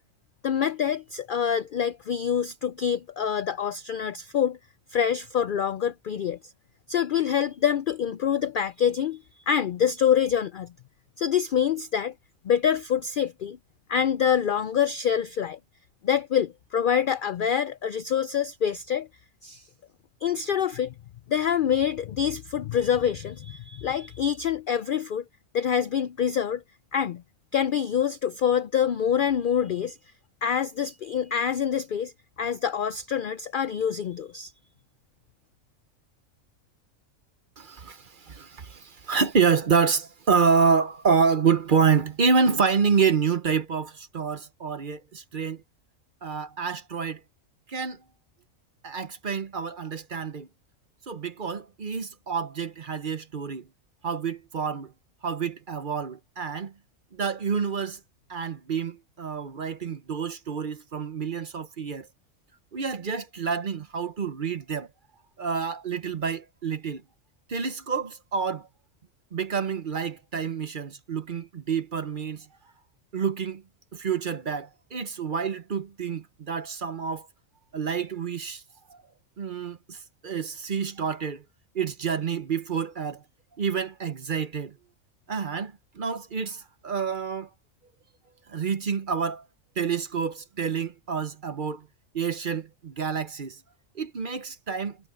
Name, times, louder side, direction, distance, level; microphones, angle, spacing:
voice 1, 0.4-4.6 4.9-6.4 6.9-10.7 11.2-12.1 12.4-13.6 13.9-15.6 16.0-19.1 19.4-19.6 20.2-20.9 21.3-25.2 25.5-26.6 26.9-27.2 27.5-30.0 30.4-32.1 32.4-34.5, left 8 dB, 65° left, 0.5 m, -26 dB
voice 2, 37.6-45.6 46.2-47.2 47.7-48.0 48.8-50.5 51.1-53.7 54.0-54.9 55.2-56.7 57.1-58.0 58.3-62.1 62.7-64.9 65.4-67.0 67.5-68.7 69.3-72.5 73.1-73.6 73.9-77.3 77.7-78.6 78.9-79.0 79.4-81.4 81.7-83.2 83.6-84.8 85.3-87.5 88.5-89.5 89.8-91.9 92.1-93.6 93.9-95.0, right 6 dB, 45° right, 0.9 m, -28 dB
omnidirectional pair, 1.4 m